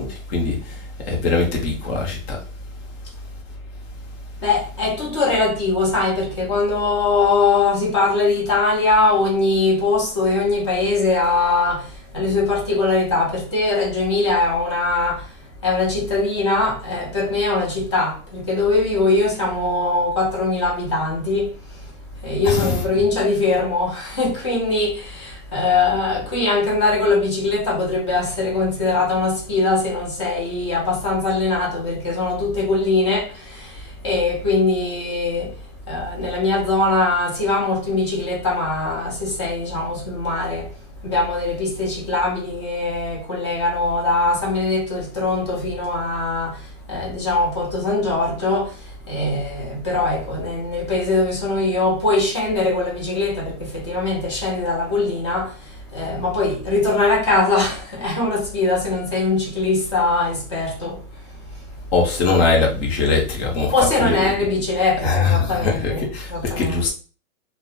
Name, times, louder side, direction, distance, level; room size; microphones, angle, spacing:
voice 1, 0.0-2.4 22.4-22.8 61.9-64.2 65.0-66.9, left 4 dB, 45° left, 0.8 m, -21 dB
voice 2, 4.4-61.7 63.7-66.8, left 3 dB, 20° left, 0.4 m, -21 dB
2.4 x 2.0 x 2.6 m
hypercardioid pair, 160°, 43 cm